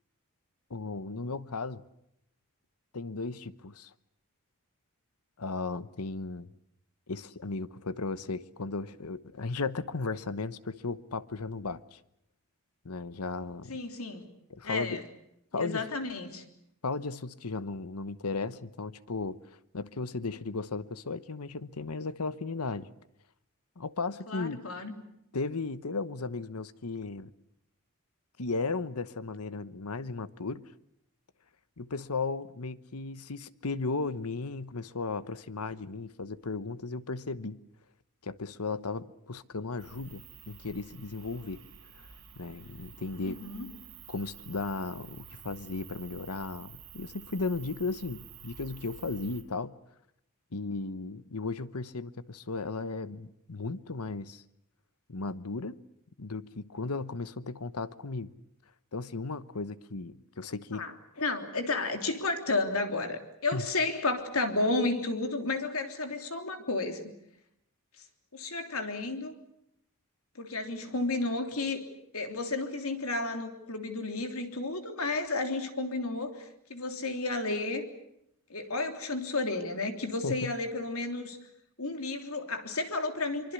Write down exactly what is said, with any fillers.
O- no meu caso, tem dois tipos. Ah, tem esse amigo que foi pra você, que quando eu, eu- a gente já até conversa menos porque o papo já não bate, né? Já Sim, sim. fala de, É, fala de, exatamente. fala de assuntos que já não, não me interessam, então, tipo, não é porque você deixa de gostar da pessoa, é que realmente não tem mais aquela afinidade. Ao passo Claro, que claro. teve, teve alguns amigos meus que, que eram dessa maneira mais imaturos, e o pessoal meio que se espelhou em mim, começou a aproximar de mim, fazer perguntas, e eu percebi que a pessoa ela estava buscando ajuda em querer se desenvolver, né? Em entender como estudar, o que fazer para melhorar. E eu sempre fui dando dicas assim, dicas do que eu fazia e tal. E, e hoje eu percebo que a pessoa ela é muito mais madura do que quando ela começou a ter contato comigo. Então, assim, uma coisa que, que eu sei que. Tá, não, tá, te cortando agora. Eu sei que o papo tá bom e tudo, mas eu quero saber só uma coisa. O senhor tá lendo, porque a gente combinou que eh, você não quis entrar lá no Clube do Livro e tudo, mas a gente combinou que você ia ler. eh, Olha eu puxando sua orelha, né? Que você ia ler pelo menos um livro. Ah, você falou para mim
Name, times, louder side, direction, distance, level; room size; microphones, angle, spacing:
voice 1, 0.7-1.8 2.9-3.9 5.4-6.5 7.1-12.0 12.8-13.8 14.5-15.0 15.5-15.9 16.8-19.4 19.7-22.9 23.8-24.6 25.3-27.3 28.4-30.6 31.8-37.6 38.2-41.6 42.4-43.4 44.1-49.7 50.5-54.4 55.1-55.8 56.2-58.3 58.9-60.9 63.5-63.7 80.2-80.5, left 3 dB, 90° left, 1.1 m, -35 dB
voice 2, 13.7-14.3 14.6-15.0 15.5-16.4 24.3-24.9 43.2-43.7 60.7-67.1 68.3-69.3 70.3-71.8 72.1-77.8 78.5-81.4 81.8-83.5, left 3 dB, 70° left, 3.3 m, -32 dB
sound 1, 39.8-49.4, right 7 dB, 65° right, 5.4 m, -50 dB
25.0 x 24.5 x 8.3 m
head